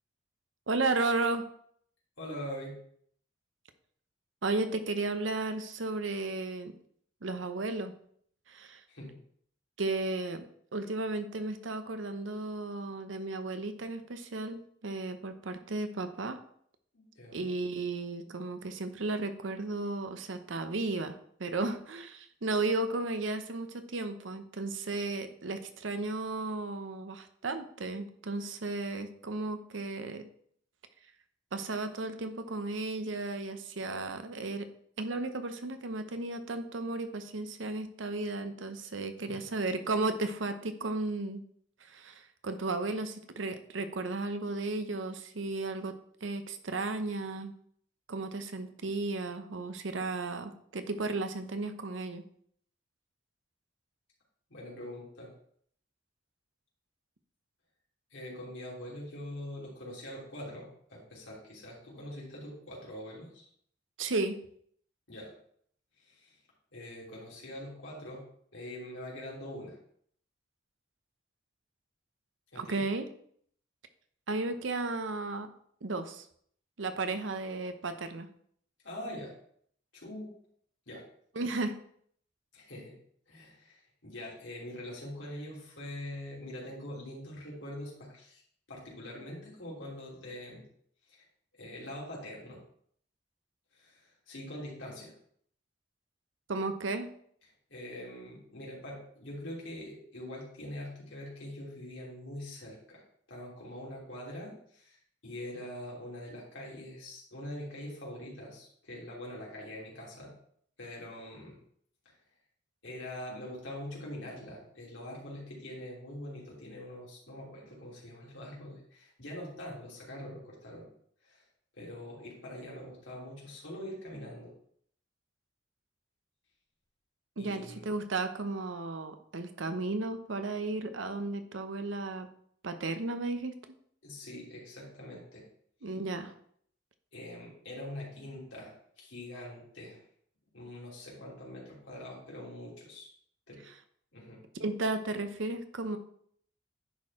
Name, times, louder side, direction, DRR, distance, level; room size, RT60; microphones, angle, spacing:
voice 1, 0.7-1.5 4.4-6.7 7.2-7.9 8.5-8.8 9.8-16.4 17.3-30.2 31.5-34.7 35.0-41.4 41.8-47.5 48.1-52.2 64.0-64.4 72.6-73.1 74.3-75.5 75.8-76.3 76.8-78.3 81.4-81.7 96.5-97.1 127.4-132.3 132.6-133.6 135.8-136.3 143.7-143.8 144.6-146.0, right 2 dB, 85° right, 9 dB, 0.8 m, -34 dB
voice 2, 2.2-2.8 8.9-9.2 16.9-17.4 39.3-39.5 54.5-55.3 58.1-63.5 65.1-65.3 66.1-66.3 66.7-68.2 68.5-69.8 72.5-72.8 77.1-77.2 78.8-79.3 79.9-80.3 80.9-81.0 82.5-83.0 83.3-83.7 84.0-88.4 88.7-90.6 91.1-91.2 91.5-92.6 93.7-95.1 97.7-105.0 105.2-110.3 110.8-111.6 112.8-120.9 121.2-121.4 121.7-124.5 127.4-127.9 134.0-135.4 137.1-140.0 140.5-143.1 143.5-143.6 144.1-144.4, left 1 dB, 80° left, -4 dB, 3.2 m, -43 dB
10.5 x 4.5 x 3.7 m, 0.64 s
head